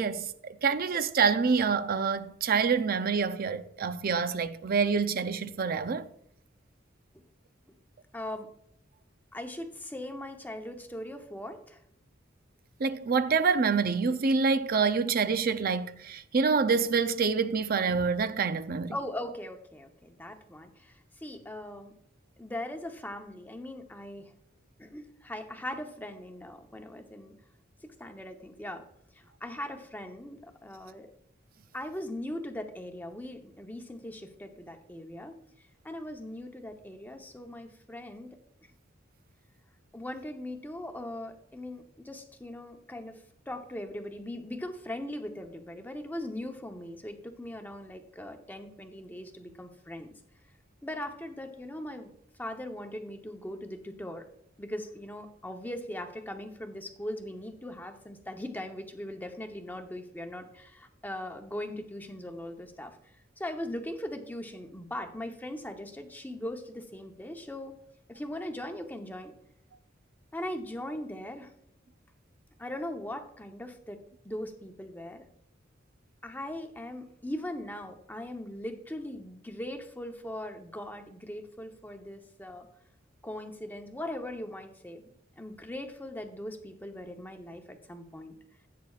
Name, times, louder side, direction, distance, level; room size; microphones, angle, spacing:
voice 1, 0.0-6.1 12.8-19.0, right 5 dB, 50° right, 0.5 m, -27 dB
voice 2, 8.1-8.5 9.3-11.8 18.9-21.9 22.4-24.3 24.8-27.3 27.8-28.8 29.1-31.1 31.7-35.4 35.8-38.4 39.9-50.1 50.8-52.1 52.4-54.2 54.6-63.0 63.4-67.8 68.1-69.3 70.3-71.5 72.6-75.2 76.2-82.7 83.2-85.1 85.4-88.4, left 1 dB, 10° left, 0.9 m, -40 dB
15.0 x 8.3 x 2.4 m
head